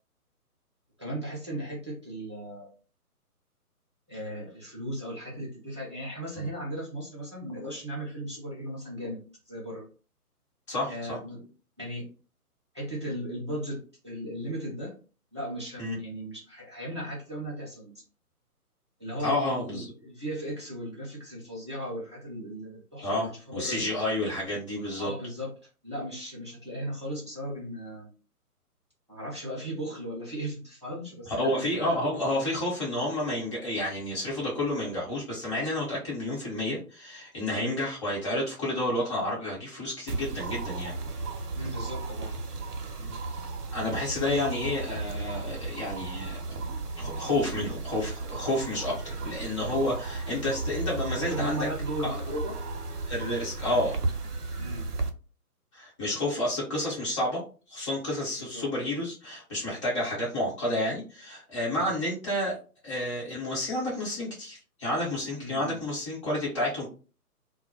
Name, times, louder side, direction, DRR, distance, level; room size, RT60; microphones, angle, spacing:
voice 1, 1.0-2.7 4.1-9.9 10.9-11.5 11.8-12.1 12.7-14.9 15.3-18.0 19.0-23.9 24.9-25.5 25.8-28.1 29.1-32.0 37.5-37.8 41.5-42.3 44.2-44.4 51.2-52.6 54.6-54.9 58.4-58.7 61.7-61.8 65.4-65.8, equal, 20° right, -6 dB, 0.5 m, -36 dB
voice 2, 10.7-11.2 15.8-16.0 19.2-19.9 23.0-25.1 31.4-40.9 43.0-43.1 43.7-46.6 47.0-51.6 52.0-52.2 53.1-54.0 55.7-57.4 57.7-62.6 62.8-66.9, left 1 dB, 20° left, -6 dB, 1.0 m, -30 dB
Pine forest bird calls Eastern Cape, 40.1-55.1, right 3 dB, 80° right, 0.6 m, -34 dB
2.2 x 2.1 x 2.9 m, 0.35 s
figure-of-eight pair, 140°, 46 cm